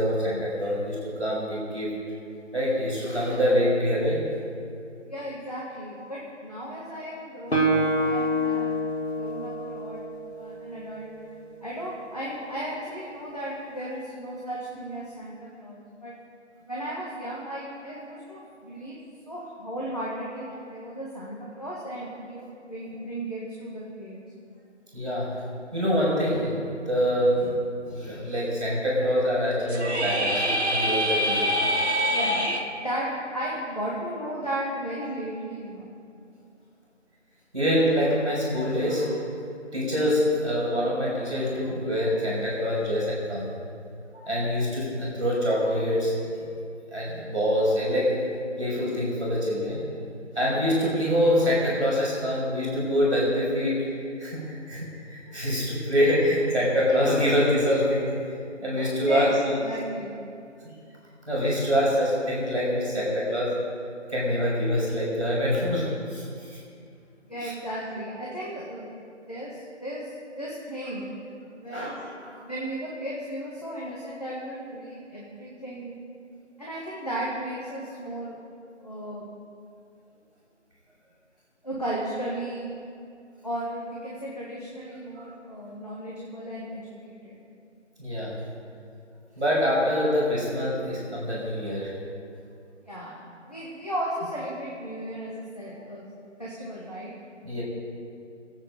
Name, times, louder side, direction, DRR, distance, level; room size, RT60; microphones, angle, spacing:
voice 1, 0.0-1.9 2.5-4.2 24.9-25.4 25.7-27.5 27.9-31.4 35.0-35.1 37.5-39.2 39.7-43.5 44.1-46.1 46.9-48.1 48.6-49.8 50.3-53.9 54.2-58.1 58.6-59.3 61.3-63.5 64.1-66.5 67.4-67.5 71.7-71.9 72.2-72.3 85.2-85.3 88.0-88.4 89.4-91.9 97.4-97.6, equal, 5° right, -20 dB, 3.7 m, -25 dB
voice 2, 5.0-8.8 9.1-10.0 10.3-11.1 11.6-16.1 16.6-19.0 19.3-24.2 32.1-35.9 59.1-60.2 67.2-68.9 69.3-71.1 71.6-72.0 72.4-75.9 76.6-78.4 78.8-79.3 81.6-82.7 83.4-87.4 92.8-93.1 93.4-96.1 96.4-97.1, right 1 dB, 35° left, -6 dB, 1.6 m, -35 dB
Guitar, 7.5-11.2, equal, 60° left, 2.2 m, -27 dB
sound 1, 29.7-32.6, equal, 60° right, 1.9 m, -25 dB
21.5 x 9.0 x 5.1 m, 2.4 s
figure-of-eight pair, 175°, 37 cm